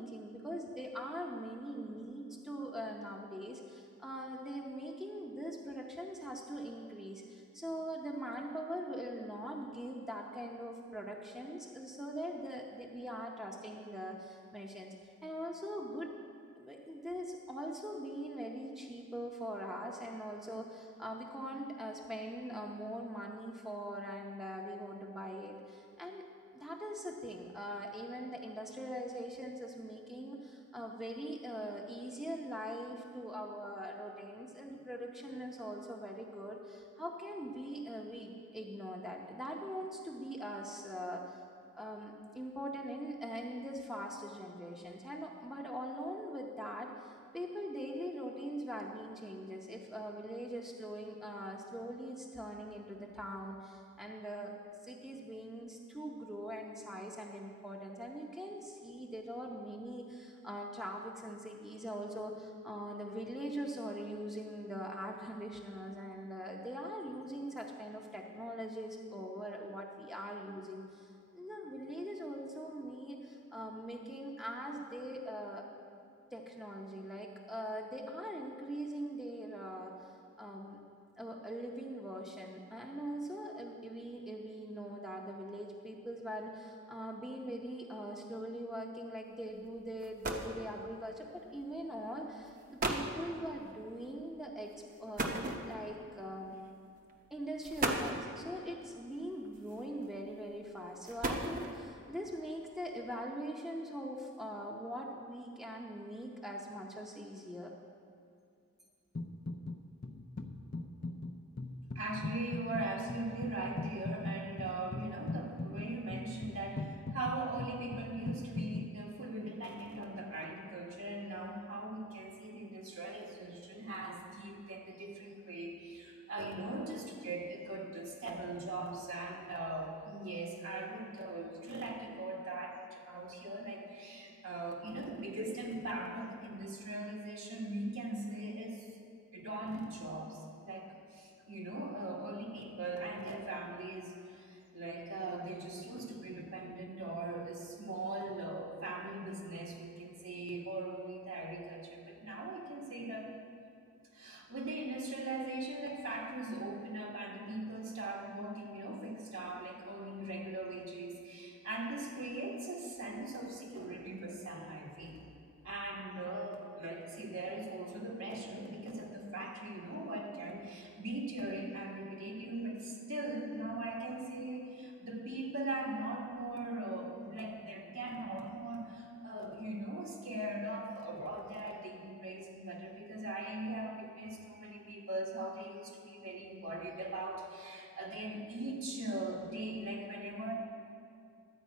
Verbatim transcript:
thinking because there are many needs to uh, nowadays. Uh, they're making this productions has to increase, so the manpower will not give that kind of productions, so that the, the we are trusting the machines. And also good, this also been very cheaper for us, and also uh, we can't uh, spend uh, more money for, and uh, we want to buy it. And that is the thing, uh, even the industrializations is making a very uh, easier life to our routines, and the production is also very good. How can we uh, we ignore that? That wants to be us uh, um, important in, uh, in this faster generations. And but along with that, people daily routines were being changes. If a village is slowing uh, slowly is turning into the town, and the cities being to grow in size and importance, and you can see there are many uh, traffics in cities also. Uh, the villagers are using the air conditioners, and uh, they are using such kind of technologies over what we are using. The villages also me uh, making as they uh, technology, like uh, they are increasing their uh, um, uh, a living version. And also uh, we we know that the village peoples were uh, being very uh, slowly working, like they do their day-to-day agriculture, but even all the people who are doing the exp- uh, like um, industrial works, so it's been growing very very fast. So I think this makes the evaluations of uh, what we can make as much as easier. Actually, you are absolutely right there. And uh, you know, the way you mentioned that how early people used to be the fully dependent on the agriculture, and now how we can see the industrialization has given them the different way, uh, you know, just to get good uh, stable jobs. And uh, yes, I would uh, still like to quote that out here, like uh, you know, the biggest impact of the industrialization we can say is it on the jobs, like you know, uh, early people and their families, like uh, they just used to be dependent or a small uh, family business we can say, or only the agriculture. But now I can say that with the industrialization, like factories open up and the people start working, you know, fixed hour, like earning regular wages, and this creates a sense of security for some, I feel. And uh, like, see, there is also the pressure because of the factory, you know, what can be tiring and repetitive, but still, now I can say the people are not more uh, like they are not more uh, you know, scared of about their daily breaks and butter, because I have witnessed too many people how they used to be very worried about uh, their each uh, day, like whenever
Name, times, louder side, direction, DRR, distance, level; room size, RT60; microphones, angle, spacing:
voice 1, 0.0-14.9 15.2-16.1 16.6-26.2 26.5-41.4 41.7-54.5 54.8-76.0 76.3-80.1 80.4-80.8 81.2-94.7 95.0-96.6 97.3-107.7, equal, ahead, -1 dB, 0.7 m, -42 dB
sound 1, 89.7-89.8 90.0-90.6 91.6-91.8 92.5-92.6 92.8-93.2 95.2-96.0 97.0-97.1 97.6-98.3 99.5-100.0 100.9-101.9, right 2 dB, 40° right, 0.8 m, -35 dB
sound 2, 109.1-109.8 110.0-118.9, left 2 dB, 40° left, 0.5 m, -41 dB
voice 2, 112.0-138.9 139.3-153.3 154.1-165.3 165.6-190.5, right 2 dB, 70° right, -1 dB, 1.7 m, -41 dB
12.0 x 5.3 x 8.1 m, 2.4 s
head